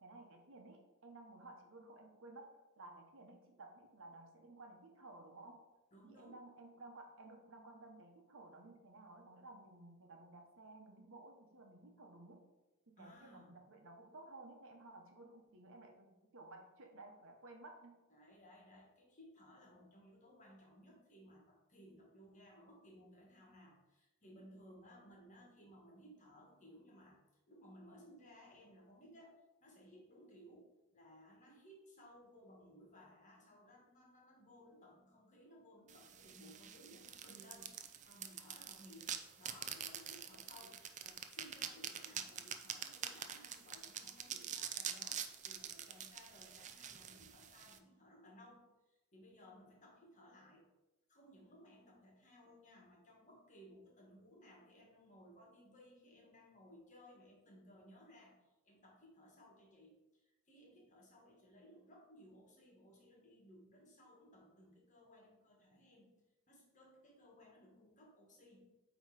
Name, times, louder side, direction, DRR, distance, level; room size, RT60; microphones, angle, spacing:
voice 1, 0.0-5.6 6.0-12.4 12.9-18.0, right 2 dB, 60° right, 3 dB, 1.0 m, -56 dB
voice 2, 5.9-6.4 13.0-13.6 18.1-27.2 27.5-37.7 38.0-50.7 51.1-58.3 58.6-66.1 66.5-68.7, equal, 35° left, -1 dB, 1.6 m, -61 dB
sound 1, 35.9-47.8, right 8 dB, 35° right, 0.4 m, -46 dB
8.5 x 3.1 x 4.9 m, 1.0 s
head